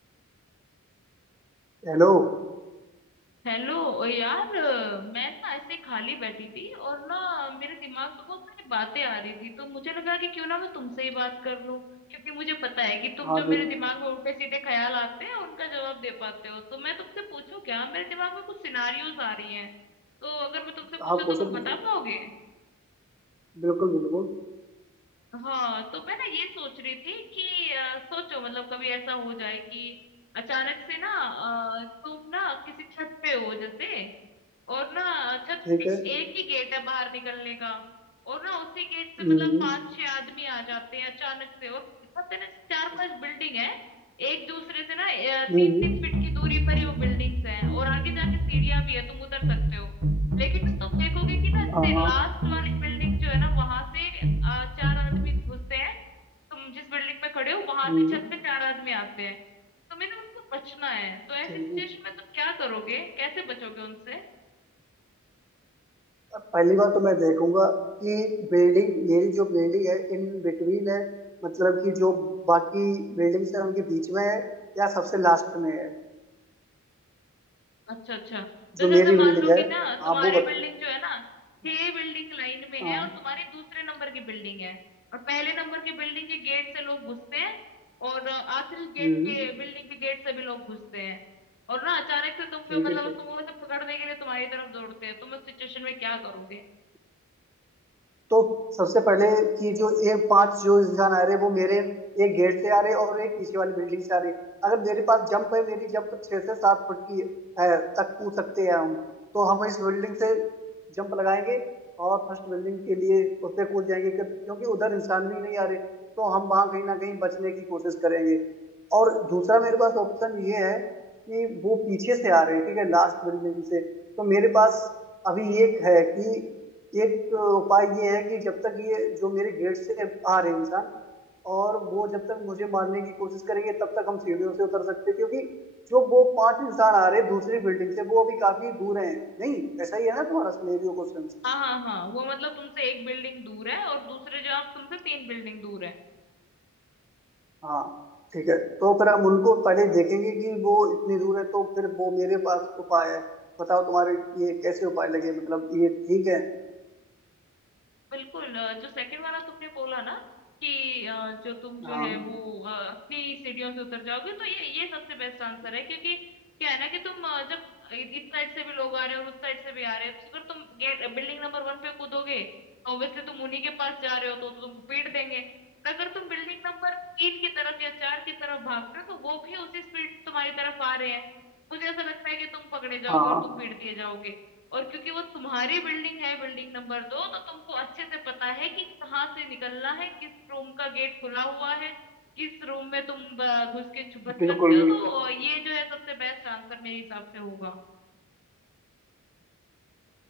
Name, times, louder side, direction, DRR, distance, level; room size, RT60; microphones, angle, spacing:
voice 1, 1.8-2.3 13.3-13.6 21.0-21.6 23.6-24.3 35.7-36.0 39.2-39.7 45.5-45.9 51.7-52.1 57.9-58.2 61.5-61.8 66.3-67.8 68.0-71.1 71.4-74.4 74.8-75.9 78.8-79.7 80.0-80.4 82.8-83.1 89.0-89.4 92.7-93.0 98.3-98.5 98.8-101.9 102.2-104.3 104.6-107.3 107.6-109.0 109.3-110.4 111.0-111.6 112.0-115.8 116.2-118.4 118.9-120.8 121.3-123.8 124.2-124.9 125.2-126.4 126.9-130.9 131.4-135.5 135.9-141.3 147.6-147.9 148.3-152.6 152.9-153.2 153.6-156.4 161.8-162.2 183.1-183.4 194.4-195.0, right 1 dB, 15° right, 6 dB, 1.8 m, -23 dB
voice 2, 3.4-8.4 8.6-11.8 12.1-19.7 20.2-22.3 25.3-29.9 30.3-34.1 34.7-35.6 36.0-37.8 38.3-41.9 42.2-43.8 44.2-45.7 46.0-49.9 50.4-55.9 56.5-59.4 59.9-64.2 77.9-78.5 78.8-81.2 81.6-84.8 85.1-87.6 88.0-91.2 91.7-96.6 141.4-145.9 158.1-160.2 160.6-166.2 166.6-172.5 172.8-175.4 175.8-181.2 181.7-184.3 184.7-191.9 192.4-197.8, left 4 dB, 50° left, 7 dB, 2.0 m, -32 dB
sound 1, 45.8-47.3 47.6-48.9 49.4-49.7 50.0-52.1 52.4-53.7 54.2-54.5 54.8-55.4, right 1 dB, 65° right, 2.0 m, -25 dB
19.0 x 17.5 x 9.8 m, 1.1 s
head